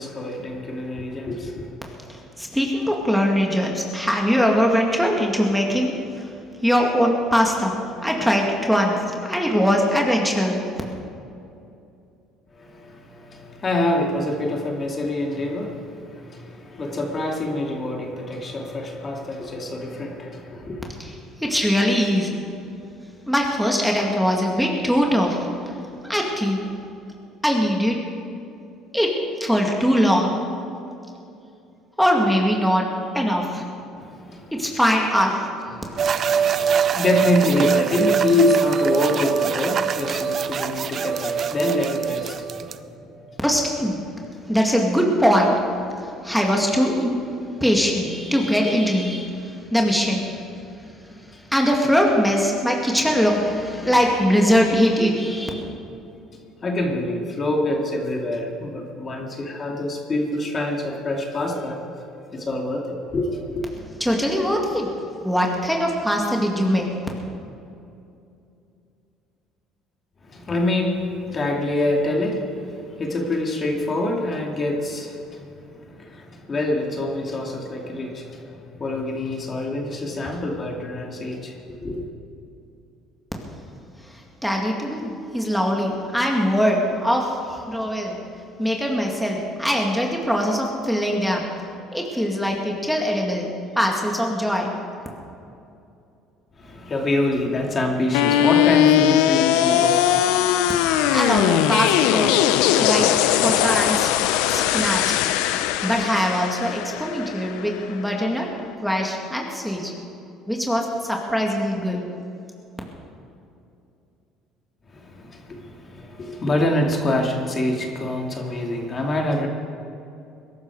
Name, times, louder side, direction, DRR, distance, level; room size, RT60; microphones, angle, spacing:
voice 1, 0.0-1.7 12.5-21.0 33.9-34.5 35.7-43.4 56.6-61.9 62.3-63.7 70.2-82.0 96.6-100.9 114.9-119.5, left 2 dB, 35° left, 1 dB, 2.5 m, -26 dB
voice 2, 2.0-6.3 6.6-10.6 21.0-21.1 21.4-22.3 23.3-25.7 26.0-26.7 27.4-28.0 28.9-29.1 29.4-30.4 32.0-32.9 33.1-33.6 34.5-35.5 43.4-44.0 44.5-45.6 46.0-47.2 47.6-50.4 51.5-55.5 64.0-64.9 65.2-66.9 84.0-88.2 88.6-91.4 91.9-93.5 93.8-94.7 100.8-102.3 102.6-104.1 104.5-105.0 105.8-108.5 108.8-109.9 110.5-112.0, equal, ahead, -1 dB, 2.1 m, -22 dB
sound 1, 36.0-42.7, right 7 dB, 45° right, 0.7 m, -23 dB
sound 2, 98.1-108.2, left 11 dB, 85° left, 0.5 m, -20 dB
21.5 x 12.0 x 4.8 m, 2.6 s
supercardioid pair, 95°, 0 cm